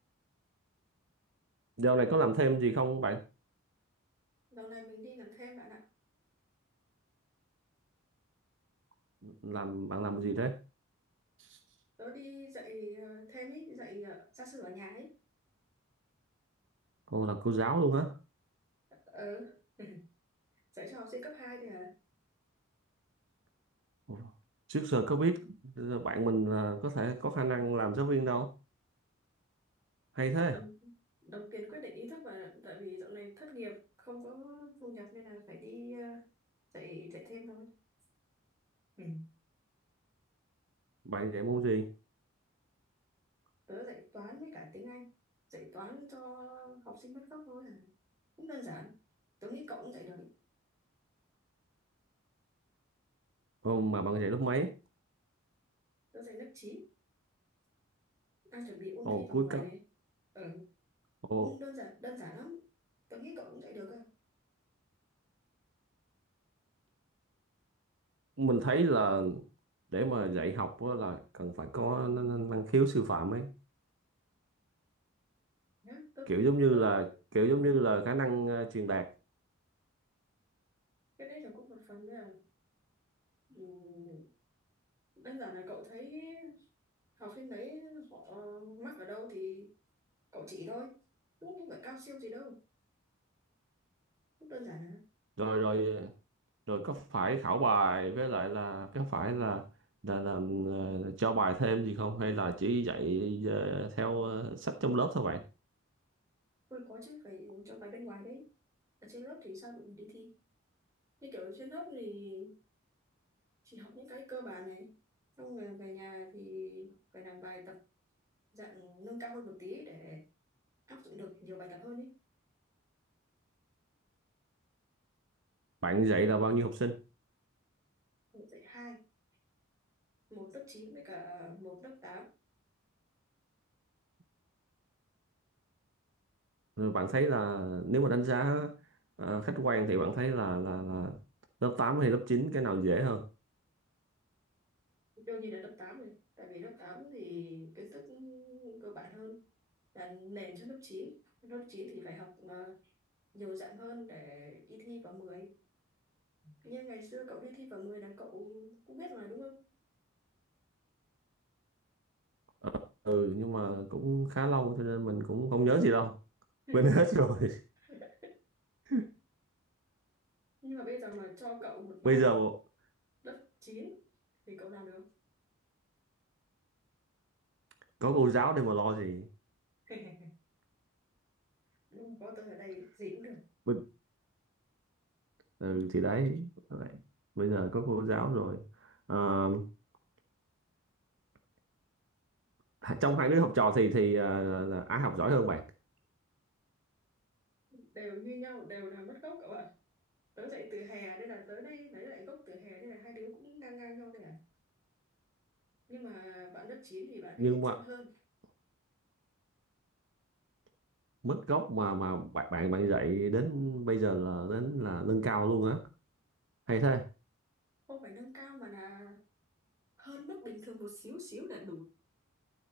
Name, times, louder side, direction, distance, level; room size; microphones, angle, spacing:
voice 1, 1.8-3.2 9.2-10.6 17.1-18.1 24.1-24.3 24.7-28.5 30.2-30.5 41.1-41.9 53.6-54.7 59.1-59.6 61.3-61.5 68.4-69.4 69.9-73.5 76.3-77.1 77.3-79.1 95.4-96.1 96.7-99.6 100.0-105.4 125.8-127.0 136.8-138.7 139.2-141.2 141.6-143.2 162.6-162.7 163.0-166.2 166.7-167.6 168.9-169.1 172.0-172.5 178.0-179.3 183.7-183.8 185.6-187.0 187.4-188.6 189.1-189.6 192.8-195.6 207.4-207.8 211.2-215.8 216.7-217.1, right 3 dB, 65° right, 1.0 m, -30 dB
voice 2, 4.5-5.9 12.0-15.1 18.9-20.0 20.7-21.9 30.5-30.9 31.2-36.3 36.7-37.8 39.0-39.3 43.7-45.1 45.5-47.9 48.4-49.0 49.4-50.3 56.1-56.9 58.5-59.8 60.3-60.7 61.4-62.6 63.1-64.1 75.8-76.4 76.7-77.1 81.2-82.4 83.5-84.3 85.2-86.6 87.2-89.7 90.3-91.0 91.4-92.6 94.4-95.0 106.7-108.5 109.0-110.4 111.2-112.6 113.6-114.9 115.4-117.8 118.5-120.3 120.9-122.1 128.3-129.0 130.3-132.3 145.2-149.4 149.9-152.8 153.3-155.6 156.6-159.7 166.7-166.9 167.9-168.4 170.6-172.4 173.2-174.1 174.5-175.1 179.9-180.3 181.9-183.4 197.7-199.7 200.4-204.4 205.9-208.1 217.9-219.2 220.0-221.8, left 1 dB, 15° right, 5.2 m, -46 dB
13.0 x 7.3 x 4.0 m
head